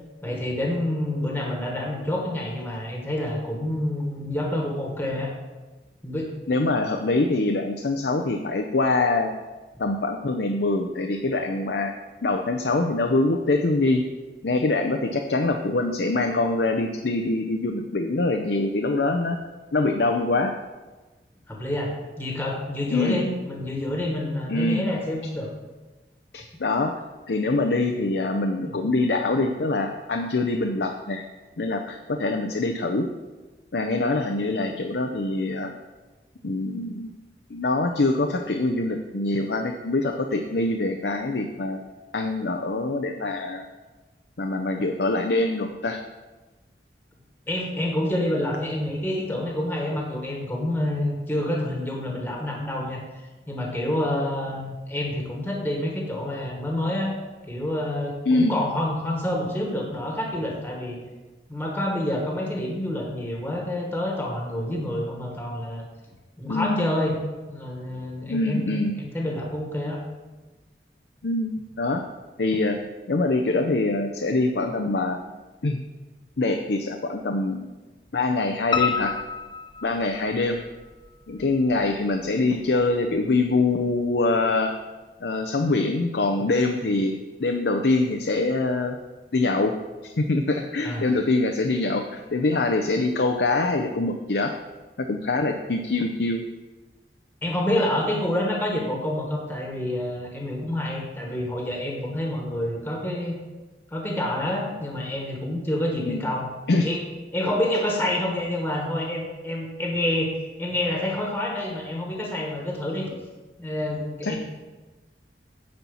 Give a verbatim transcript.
Vậy thì đến bữa nào mình đã đã mình chốt cái ngày nhưng mà em thấy là cũng giấc đó cũng ok á. Với Nếu mà hợp lý thì đoạn tháng sáu thì phải qua tầm khoảng hơn ngày mười, tại vì cái đoạn mà đầu tháng sáu thì nó vướng quốc tế thiếu nhi. Ngay cái đoạn đó thì chắc chắn là phụ huynh sẽ mang con ra đi đi đi, đi du lịch biển rất là nhiều, thì lúc đó nó nó bị đông quá. hợp lý anh, gì cần giữa giữa đi, Ừ. mình giữa giữa đi mình à, Ừ. né né ra xem cũng được. Đó, thì nếu mà đi thì à, mình cũng đi đảo đi, tức là anh chưa đi Bình Lập nè, nên là có thể là mình sẽ đi thử. Và nghe nói là hình như là chỗ đó thì à, ừm, nó chưa có phát triển về du lịch nhiều, anh ấy không biết là có tiện nghi về cái việc mà ăn ở để mà mà mà, mà dự ở lại đêm được ta. em em cũng chưa đi Bình Lập nhưng em nghĩ cái ý tưởng này cũng hay, mặc dù em cũng ờ, chưa có hình dung là Bình Lập nằm đâu nha, nhưng mà kiểu ờ, em thì cũng thích đi mấy cái chỗ mà mới mới á, kiểu ờ, Ừ. cũng còn hoang hoang sơ một xíu được đỡ khách du lịch, tại vì mà có bây giờ có mấy cái điểm du lịch nhiều quá, cái tới toàn là người với người không, mà toàn là cũng Ừ. khó chơi. Ờ, Ừ. em em em Ừ. em thấy Bình Lập cũng ok á. Ừ. Đó thì à, nếu mà đi chỗ đó thì à, sẽ đi khoảng tầm mà đẹp thì sẽ khoảng tầm ba ngày hai đêm hả, ba ngày hai đêm. Những cái ngày thì mình sẽ đi chơi kiểu vi vu ờ, ờ, sóng biển, còn đêm thì đêm đầu tiên thì sẽ ờ, đi nhậu. Đêm đầu À, tiên là sẽ đi nhậu, đêm thứ hai thì sẽ đi câu cá hay là câu mực gì đó, nó cũng khá là chiêu chiêu chiêu. em không biết là ở cái khu đó nó có dịch vụ công mực không, tại vì ờ, em nghĩ cũng hay, tại vì hồi giờ em cũng thấy mọi người có cái có cái trò đó, nhưng mà em thì cũng chưa có dịp đi câu. em em không biết em có say không nha, nhưng mà thôi em em em nghe em nghe là thấy khói khói đấy, mà em không biết có say, mà cứ thử đi. Ờ, chắc em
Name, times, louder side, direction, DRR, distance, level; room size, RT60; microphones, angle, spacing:
voice 1, 0.2-5.3 6.0-6.3 21.5-25.5 28.6-28.8 47.5-53.0 53.5-57.1 57.5-61.0 61.5-65.8 66.4-67.2 67.5-70.0 90.8-91.0 97.4-103.4 103.9-106.5 106.8-107.0 107.3-110.3 110.6-113.1 113.6-114.4, left 1 dB, 10° left, 0 dB, 1.4 m, -28 dB
voice 2, 6.5-9.3 9.8-11.9 12.2-14.0 14.4-19.4 19.7-20.5 22.9-23.2 24.5-24.9 26.3-26.9 27.3-31.2 31.6-33.1 33.7-35.7 36.4-37.1 37.5-41.8 42.1-43.6 44.4-46.0 58.3-58.5 66.5-66.9 68.3-69.0 71.2-72.0 72.4-72.8 73.1-75.2 75.6-75.8 76.4-77.7 78.1-79.2 79.8-80.6 81.3-84.8 85.2-87.1 87.4-89.0 89.3-89.7 90.0-94.5 95.0-96.4 106.0-106.2 106.7-106.9 114.2-114.4, left 2 dB, 70° left, 4 dB, 0.6 m, -24 dB
Piano, 78.7-80.6 81.1-81.9 82.3-82.4 82.8-82.9 83.2-83.3, left 5 dB, 25° left, 0.4 m, -28 dB
9.5 x 4.5 x 7.0 m, 1.2 s
head